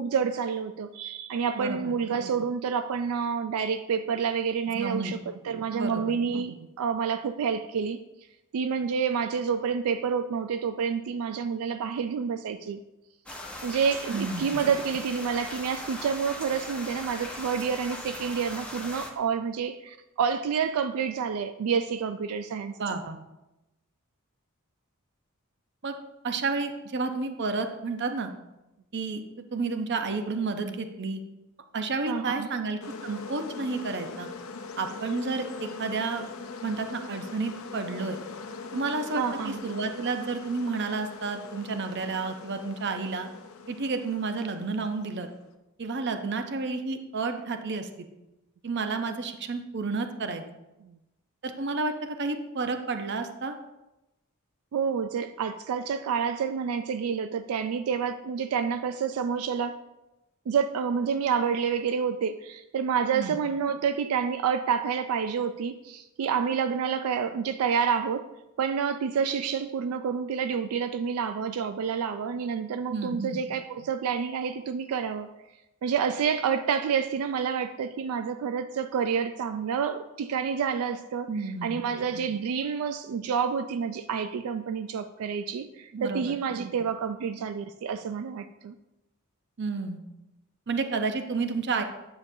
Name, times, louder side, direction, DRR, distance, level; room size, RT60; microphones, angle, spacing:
voice 1, 0.0-5.2 5.4-8.0 8.5-12.8 13.6-23.0 32.0-32.5 39.1-39.6 50.8-51.0 54.7-59.8 60.5-68.3 68.6-75.3 75.8-88.8, right 6 dB, 90° right, 10 dB, 0.3 m, -28 dB
voice 2, 1.5-1.9 4.7-5.1 5.7-6.1 14.1-14.6 22.8-23.2 25.8-26.0 26.2-28.3 28.9-31.2 31.7-34.3 34.8-36.2 36.6-38.2 38.7-43.3 43.7-45.3 45.8-47.9 48.6-50.4 51.4-53.6 63.1-63.4 72.9-73.4 81.3-81.8 85.9-86.4 89.6-90.0 90.7-91.8, right 4 dB, 55° right, 7 dB, 0.7 m, -31 dB
sound 1, 13.3-19.1, left 1 dB, 5° left, 0.8 m, -39 dB
sound 2, 32.8-45.4, left 4 dB, 70° left, 0.6 m, -42 dB
9.6 x 7.0 x 2.7 m, 0.96 s
head